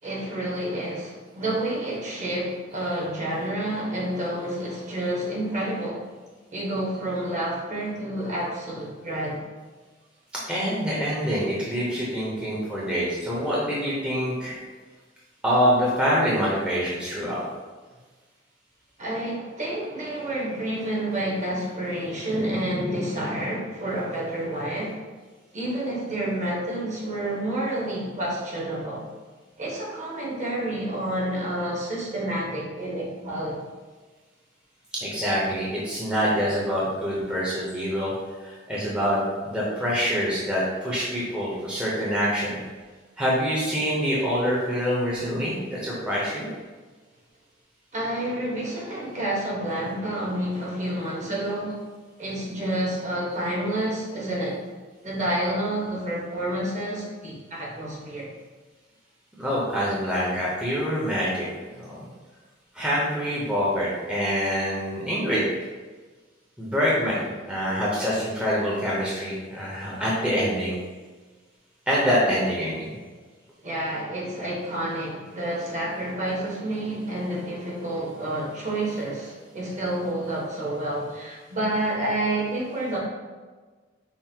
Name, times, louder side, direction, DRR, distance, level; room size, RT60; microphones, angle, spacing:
voice 1, 0.0-6.1 6.5-9.4 19.0-25.0 25.5-29.1 29.6-33.6 47.9-51.8 52.2-54.6 55.0-58.3 72.3-72.4 73.6-83.0, right 1 dB, 40° right, -4 dB, 1.2 m, -29 dB
voice 2, 10.5-14.6 15.4-17.5 34.9-42.6 43.2-46.5 59.4-61.5 61.8-62.1 62.7-65.5 66.6-70.8 71.9-73.0, equal, 5° right, -7 dB, 0.8 m, -25 dB
5.7 x 2.0 x 4.4 m, 1.4 s
head